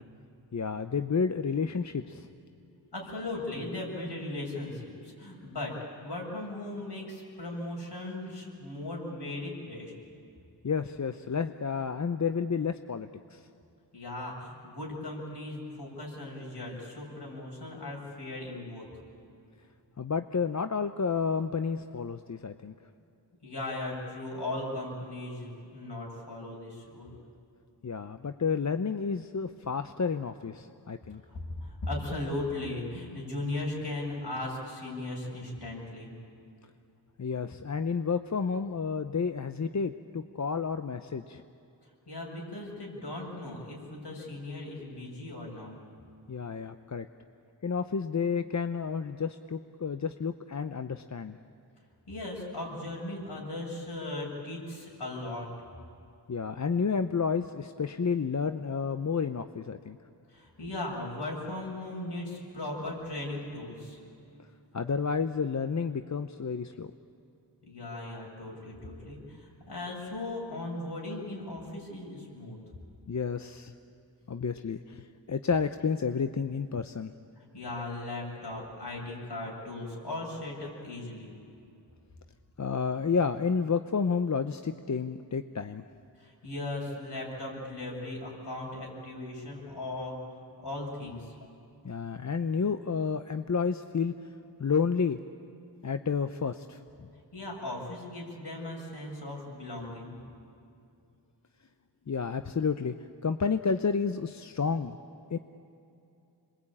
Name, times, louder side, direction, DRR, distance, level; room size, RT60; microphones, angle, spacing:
voice 1, 0.5-2.3 10.6-13.4 20.0-22.7 27.8-31.2 37.2-41.4 46.3-47.1 47.6-51.4 56.3-60.0 64.7-66.9 73.1-73.7 74.3-77.1 82.6-85.8 91.8-94.1 94.6-95.2 95.8-97.1 102.1-102.9 103.2-105.0 105.3-105.4, left 5 dB, 40° left, 9 dB, 0.8 m, -30 dB
voice 2, 2.9-5.8 6.0-9.9 13.9-18.9 23.4-27.1 31.3-36.1 42.1-45.7 52.1-55.5 60.3-64.0 67.6-72.6 77.5-81.3 86.2-90.2 90.6-91.3 97.3-100.1, left 2 dB, 70° left, -2 dB, 7.4 m, -37 dB
26.5 x 22.0 x 8.8 m, 2.6 s
cardioid pair, 55°, 42 cm